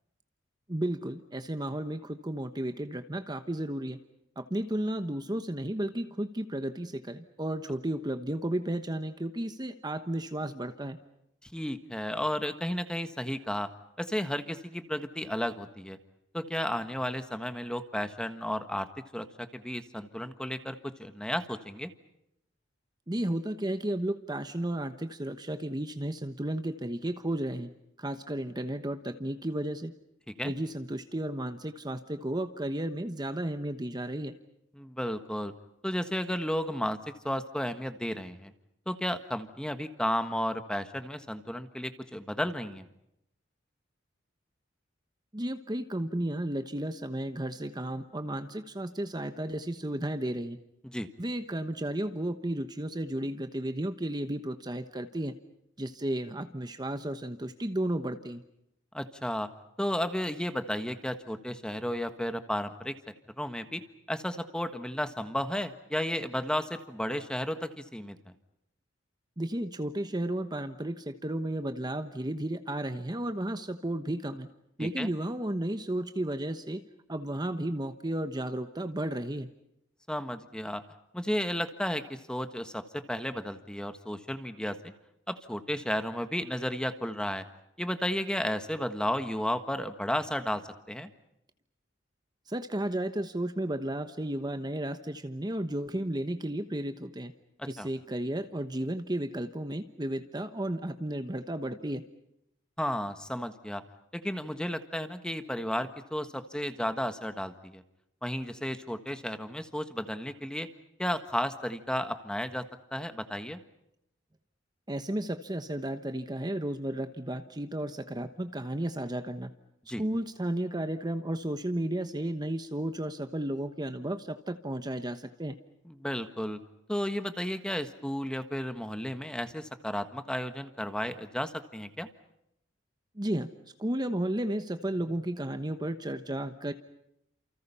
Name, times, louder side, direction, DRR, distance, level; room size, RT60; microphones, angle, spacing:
voice 1, 0.7-4.0 4.4-11.0 23.1-27.7 28.0-29.9 30.4-34.3 45.3-50.6 51.2-55.4 55.8-58.4 69.4-74.5 74.8-76.8 77.1-79.5 92.5-97.3 97.7-102.0 114.9-119.5 120.0-125.6 133.1-133.5 133.8-136.7, right 1 dB, 20° right, 8 dB, 1.1 m, -33 dB
voice 2, 11.4-13.7 14.0-16.0 16.3-18.9 19.1-21.9 30.4-30.5 34.8-35.5 35.8-37.0 37.2-38.5 38.9-42.8 50.8-51.1 58.9-59.5 59.8-62.9 63.4-63.8 64.1-68.2 74.8-75.1 80.1-80.8 81.1-84.9 85.3-87.4 87.8-90.6 90.9-91.1 97.6-97.9 102.8-103.8 104.1-107.8 108.2-110.7 111.0-112.6 112.9-113.6 119.9-120.0 125.8-126.6 126.9-132.1, equal, 5° left, 9 dB, 1.5 m, -33 dB
29.5 x 28.5 x 5.7 m, 0.81 s
head